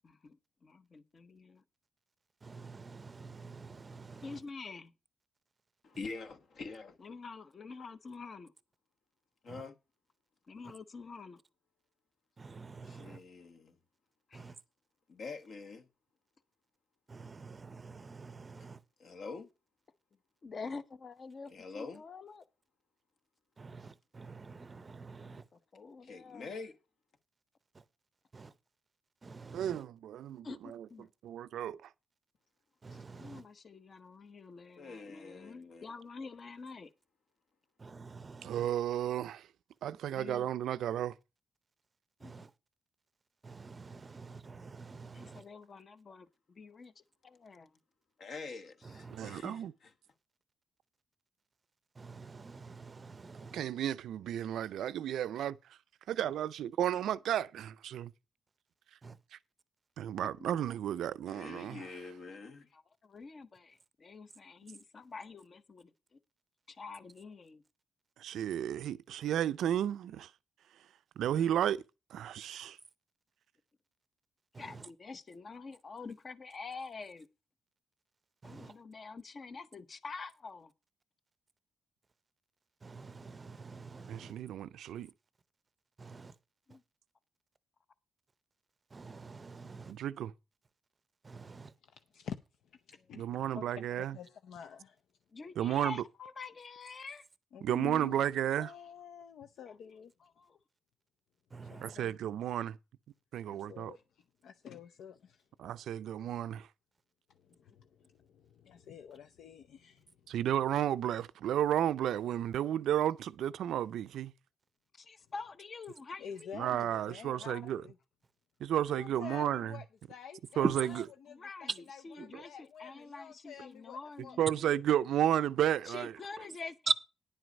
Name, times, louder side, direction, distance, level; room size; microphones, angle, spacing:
voice 1, 0.0-1.6 4.2-4.9 7.0-8.5 10.5-11.4 14.3-14.5 20.4-22.4 25.2-26.5 30.4-31.1 33.2-36.9 40.1-40.5 42.2-42.3 45.1-47.7 60.2-60.5 62.7-66.2 66.7-67.6 74.6-77.3 78.4-80.7 86.7-86.8 91.4-91.5 95.3-97.3 100.4-100.6 114.9-116.8 120.6-120.7 121.3-124.6 125.8-126.8, left 4 dB, 30° left, 0.7 m, -47 dB
voice 2, 2.4-4.4 9.5-9.6 12.4-13.2 14.3-14.6 17.1-18.8 23.6-25.4 28.3-28.5 29.2-29.8 32.8-33.4 37.8-38.7 42.2-42.5 43.4-45.4 48.8-49.4 52.0-53.6 59.0-59.2 74.5-74.8 78.4-78.7 82.8-84.3 86.0-86.3 88.9-89.9 91.2-91.7 101.5-102.0 120.6-121.0 126.9-127.0, right 4 dB, 25° right, 0.6 m, -43 dB
voice 3, 5.8-7.0 9.4-9.8 12.8-13.7 15.1-15.9 19.0-19.5 21.5-22.0 26.0-26.8 32.9-33.0 34.8-35.9 48.2-49.9 61.2-62.7, left 4 dB, 50° left, 1.1 m, -45 dB
voice 4, 29.5-30.9 31.2-31.8 38.4-39.4 39.8-41.1 49.1-49.7 53.5-55.6 56.1-58.1 60.0-61.8 68.2-70.3 71.2-71.8 72.1-72.8 84.1-85.1 89.9-90.3 93.2-94.1 95.6-96.0 97.6-98.7 101.8-102.8 103.3-104.0 105.6-106.7 110.3-114.3 116.5-117.8 118.6-119.7 120.6-120.9 124.4-126.1, right 11 dB, 90° right, 0.4 m, -32 dB
voice 5, 91.8-92.4 92.6-95.0 95.7-95.8 97.5-98.2 98.5-100.1 101.6-102.2 103.5-105.5 107.3-110.4 116.2-118.0 118.9-124.0 124.2-124.4 124.6-124.8, left 7 dB, 70° left, 0.6 m, -49 dB
10.5 x 7.8 x 5.2 m
wide cardioid pair, 165°, 0 cm